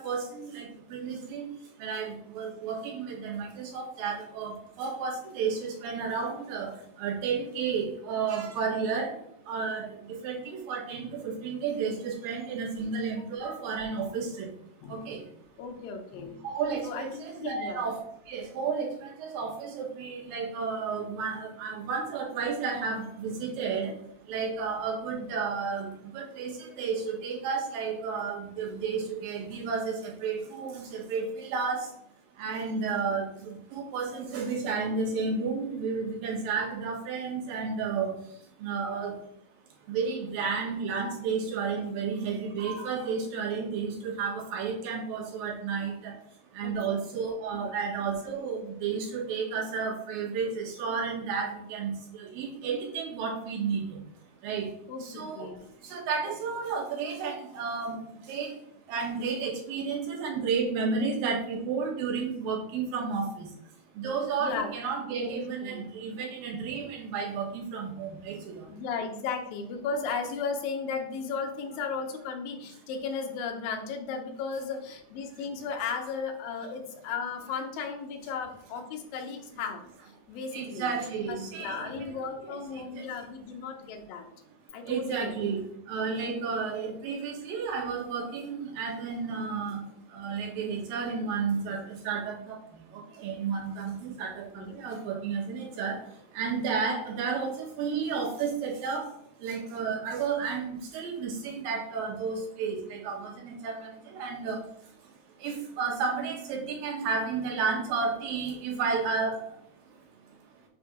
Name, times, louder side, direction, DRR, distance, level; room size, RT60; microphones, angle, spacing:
voice 1, 0.0-14.6 14.9-15.4 16.4-32.0 32.3-39.3 39.9-46.2 46.5-54.1 54.4-54.7 55.0-63.6 63.9-68.8 80.5-82.1 82.4-83.1 84.8-85.6 85.9-105.0 105.3-110.7, right 5 dB, 85° right, 0 dB, 2.9 m, -32 dB
voice 2, 14.8-15.2 15.6-16.4 16.8-17.8 46.6-46.7 47.5-47.7 54.9-55.6 64.4-64.7 65.2-65.8 68.7-79.8 80.3-80.9 81.3-84.3 84.7-85.6 94.6-94.8, left 5 dB, 85° left, 3 dB, 2.6 m, -35 dB
7.1 x 2.7 x 5.8 m, 0.69 s
omnidirectional pair, 3.9 m